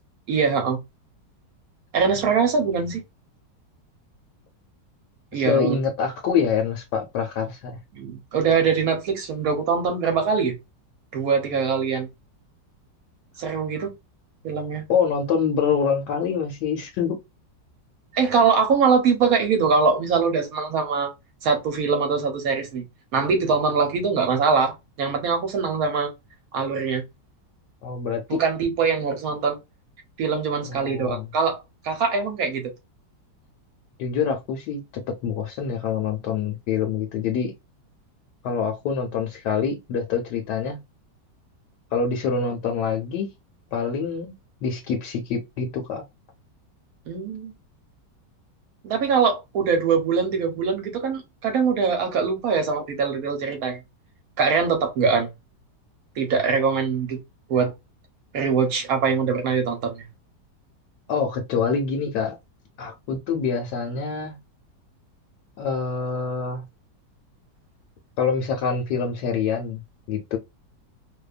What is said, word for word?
Iya, heeh. Ernest Prakasa bukan sih? Yang Seingat aku ya Ernest Pak Prakarsa. udah ada di Netflix, udah aku tonton berapa kali ya? Dua, tiga kalian. Seru gitu filmnya. Oh, nonton berulang kali masih seru. Eh, kalau aku malah tipe kayak gitu. Kalau misalnya udah senang sama satu film atau satu series nih, nanti ditonton lagi tuh nggak masalah. Yang penting aku senang sama alurnya. Oh, berarti Bukan tipe yang harus nonton film cuman sekali doang. oh, Kalau kakak emang kayak gitu? jujur aku sih cepet bosen ya kalau nonton film gitu. Jadi kalau aku nonton sekali udah tahu ceritanya, kalau disuruh nonton lagi paling di skip skip gitu kak. Hmm. Tapi kalau udah dua bulan, tiga bulan gitu kan kadang udah agak lupa ya sama detail-detail ceritanya. Kalian tetap nggak an- tidak recommended buat rewatch apa yang udah pernah ditonton. Oh, kecuali gini kak, aku tuh biasanya eh kalau misalkan film serian gitu,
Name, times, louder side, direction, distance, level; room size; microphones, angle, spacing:
voice 1, 0.3-0.8 1.9-3.0 5.3-5.8 7.9-10.5 11.1-12.1 13.4-13.9 14.4-14.8 18.1-21.1 21.4-22.8 23.1-26.1 26.5-27.0 28.3-29.6 30.2-31.6 31.8-32.7 47.1-47.5 48.8-53.8 54.4-55.3 56.2-57.2 57.5-57.7 58.3-60.0, right 5 dB, 65° right, 1.0 m, -22 dB
voice 2, 5.3-7.8 14.9-17.2 27.8-28.4 30.7-31.3 34.0-37.5 38.4-40.8 41.9-43.3 43.7-44.3 44.6-46.0 61.1-62.4 62.8-64.4 65.6-66.6 68.2-69.8 70.1-70.4, left 6 dB, 75° left, 1.2 m, -25 dB
2.7 x 2.2 x 2.2 m
omnidirectional pair, 1.9 m